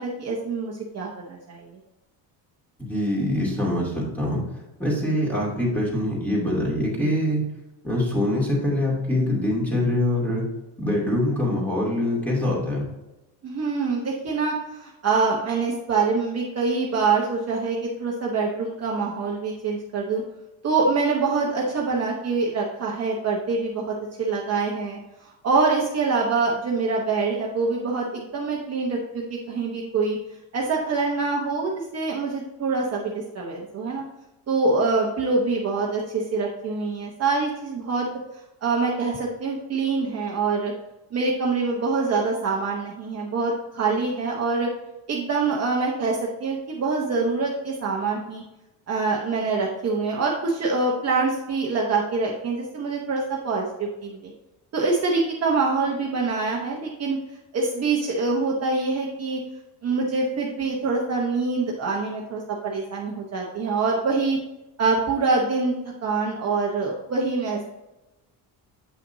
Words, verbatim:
कि ऐसे में मुझे क्या करना चाहिए? जी, समझ सकता हूँ। वैसे आखिरी प्रश्न ये बताइए कि अ, सोने से पहले आपकी एक दिनचर्या और बेडरूम का माहौल कैसा होता है? हुँ, देखिए ना अ, मैंने इस बारे में भी कई बार सोचा है कि थोड़ा-सा बेडरूम का माहौल भी चेंज कर दूँ। तो मैंने बहुत अच्छा बना के रखा है, पर्दे भी बहुत अच्छे लगाए हैं और इसके अलावा जो मेरा बेड है वो भी बहुत एकदम मैं क्लीन रखती हूँ कि कहीं भी कोई ऐसा खलल ना हो जिससे मुझे थोड़ा-सा भी डिस्टर्बेंस हो, है ना? तो अ, पिलो भी बहुत अच्छे से रखी हुई हैं, सारी चीज़ बहुत अ, मैं कह सकती हूँ क्लीन है और मेरे कमरे में बहुत ज़्यादा सामान नहीं है, बहुत खाली है और एकदम अ, मैं कह सकती हूँ कि बहुत ज़रूरत के सामान ही अ, मैंने रखे हुए हैं और कुछ अ, प्लांट्स भी लगा के रखे हैं जिससे मुझे थोड़ा-सा पॉज़िटिविटी मिले। तो इस तरीके का माहौल भी बनाया है लेकिन इस बीच अ, होता ये है कि मुझे फिर भी थोड़ा-सा नींद आने में थोड़ा-सा परेशानी हो जाती है और वही अ, पूरा दिन थकान और वही मैं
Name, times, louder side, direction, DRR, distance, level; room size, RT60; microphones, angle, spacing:
voice 1, 0.0-1.7 13.4-20.2 20.6-25.0 25.4-30.2 30.5-34.0 34.5-38.1 38.6-40.7 41.1-44.7 45.1-48.4 48.9-54.3 54.7-57.2 57.5-59.4 59.8-64.4 64.8-65.7 66.0-67.6, right 4 dB, 35° right, -2 dB, 1.0 m, -25 dB
voice 2, 2.8-4.4 4.8-7.4 7.8-10.5 10.8-12.9, left 1 dB, 5° left, -5 dB, 2.5 m, -24 dB
8.5 x 5.8 x 2.7 m, 0.99 s
cardioid pair, 155°, 44 cm